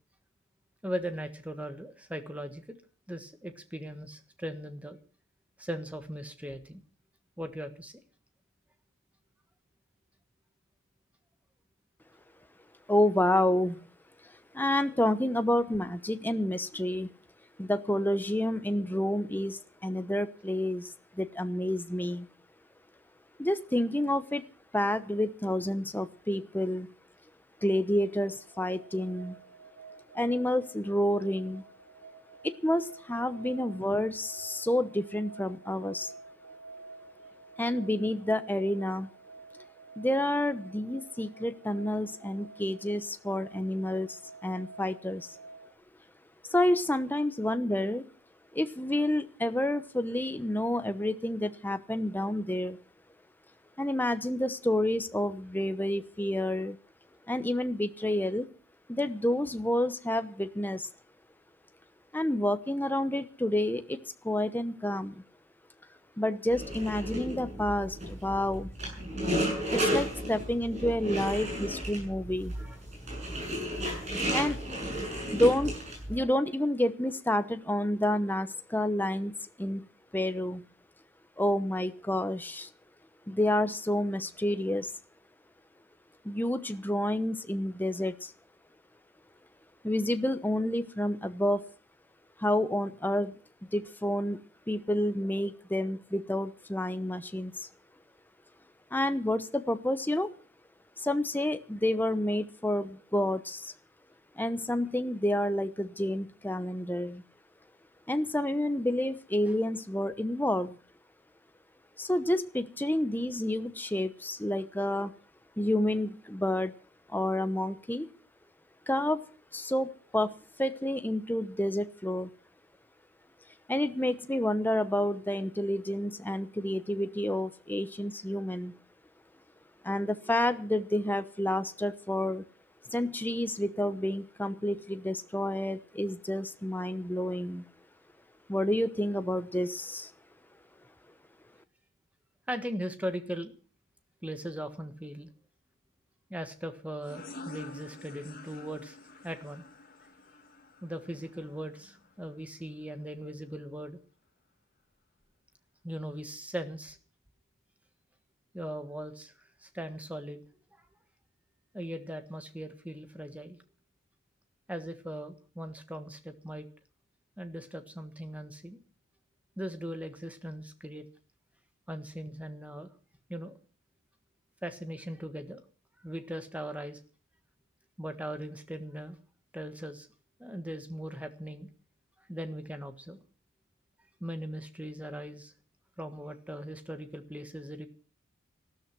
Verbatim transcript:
Whether natural or psychological, this experience strengthens the sense of mystery, I think. What you have to say? Oh wow. And talking about magic and mystery, the Colosseum in Rome is another place that amazed me. Just thinking of it packed with thousands of people, gladiators fighting, animals roaring, it must have been a world so different from ours. And beneath the arena, there are these secret tunnels and cages for animals and fighters. So I sometimes wonder if we'll ever fully know everything that happened down there. And imagine the stories of bravery, fear, and even betrayal that those walls have witnessed. And walking around it today, it's quiet and calm. But just imagining the past, wow, it's like stepping into a live history movie. And don't you don't even get me started on the Nazca lines in Peru. Oh my gosh, they are so mysterious. Huge drawings in deserts, visible only from above. How on earth did phone people make them without flying machines? And what's the purpose, you know? Some say they were made for gods, and some think they are like a giant calendar, and some even believe aliens were involved. So, just picturing these huge shapes like a human bird or a monkey carved so perfectly into desert floor, and it makes me wonder about the intelligence and creativity of ancient human, and the fact that they have lasted for centuries without being completely destroyed is just mind blowing. What do you think about this? I think historical places often feel as if uh, they existed in two words at one. The physical words uh, we see and the invisible word, you know, we sense. Uh, walls stand solid, uh, yet the atmosphere feel fragile, as if uh, one strong step might uh, disturb something unseen. This dual existence create unseen and uh, you know fascination together. We trust our eyes, but our instinct uh, tells us uh, there's more happening than we can observe. Many mysteries arise from what uh, historical places re-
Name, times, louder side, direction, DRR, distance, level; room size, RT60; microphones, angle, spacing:
voice 1, 0.8-2.6 3.1-5.0 5.6-6.8 7.4-8.0 72.6-72.8 142.5-143.5 144.2-145.3 146.3-149.0 149.2-149.6 150.8-154.0 155.8-157.0 158.5-160.4 161.7-163.6 164.7-166.7 167.4-168.8 169.6-171.0 171.9-172.9 173.3-173.6 174.6-175.6 176.0-177.0 178.0-179.2 179.5-180.1 180.4-181.7 182.3-183.2 184.2-185.5 186.0-187.9, equal, 5° right, 8 dB, 1.5 m, -39 dB
voice 2, 12.9-13.8 14.5-17.1 17.6-22.3 23.4-24.4 24.7-26.9 27.6-29.4 30.1-31.6 32.4-36.1 37.6-39.1 40.0-45.4 46.5-48.0 48.5-52.8 53.8-56.8 57.3-58.5 58.9-60.9 62.1-64.0 64.2-65.2 66.2-68.7 69.7-72.5 74.3-74.6 75.3-75.8 76.1-79.9 80.1-80.6 81.4-82.7 83.3-84.9 86.2-88.3 89.8-91.6 92.4-93.4 93.7-94.4 94.7-97.7 98.9-100.3 101.0-103.7 104.4-107.2 108.1-110.7 112.0-115.1 115.6-116.7 117.1-118.1 118.9-119.2 119.5-120.3 120.6-122.3 123.7-128.8 129.8-132.4 132.9-137.6 138.5-140.1, left 1 dB, 10° left, 10 dB, 0.9 m, -29 dB
sound 1, 27.6-45.7, right 3 dB, 65° right, 6.5 m, -50 dB
sound 2, 66.5-76.2, equal, 35° right, 7.3 m, -33 dB
sound 3, 147.0-152.4, left 2 dB, 45° left, 2.3 m, -48 dB
14.0 x 13.0 x 6.1 m, 0.39 s
head